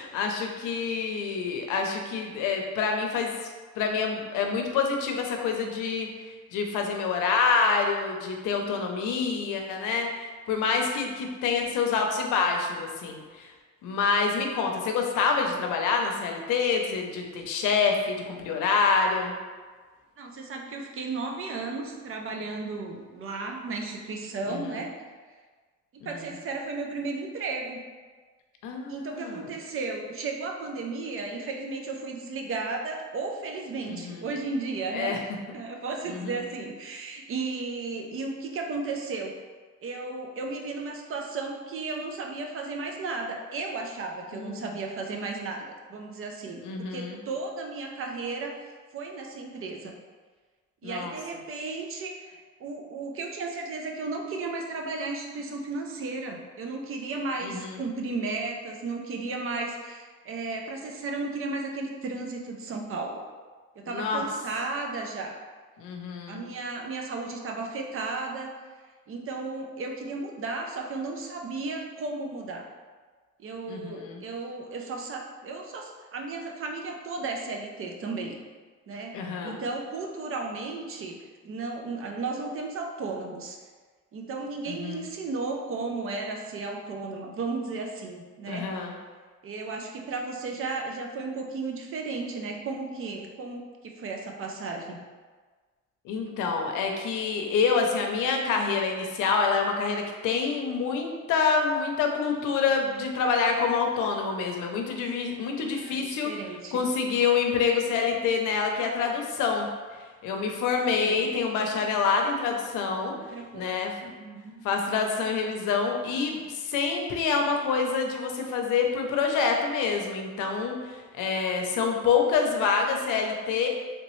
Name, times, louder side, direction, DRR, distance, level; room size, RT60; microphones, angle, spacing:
voice 1, 0.0-3.5 3.8-13.5 13.8-19.4 24.5-24.8 26.0-26.3 28.6-29.5 33.9-34.3 34.9-35.2 36.1-36.4 44.3-44.7 46.6-47.2 50.8-51.1 57.4-57.8 63.8-64.2 65.8-66.4 73.7-74.2 79.1-79.6 84.7-85.0 88.5-88.9 96.0-106.3 106.7-109.7 110.2-114.1 114.6-123.7, left 5 dB, 90° left, 2 dB, 0.6 m, -27 dB
voice 2, 20.2-24.9 26.0-27.8 28.9-39.3 39.8-48.6 48.9-49.9 50.8-63.2 63.8-65.4 66.3-68.5 69.1-72.7 73.4-78.4 78.9-83.6 84.1-88.8 89.4-95.0 105.8-106.9 110.9-111.2 113.1-113.8 114.2-114.6, right 3 dB, 45° right, 2 dB, 0.5 m, -34 dB
3.2 x 2.9 x 3.0 m, 1.4 s
cardioid pair, 110°, 30 cm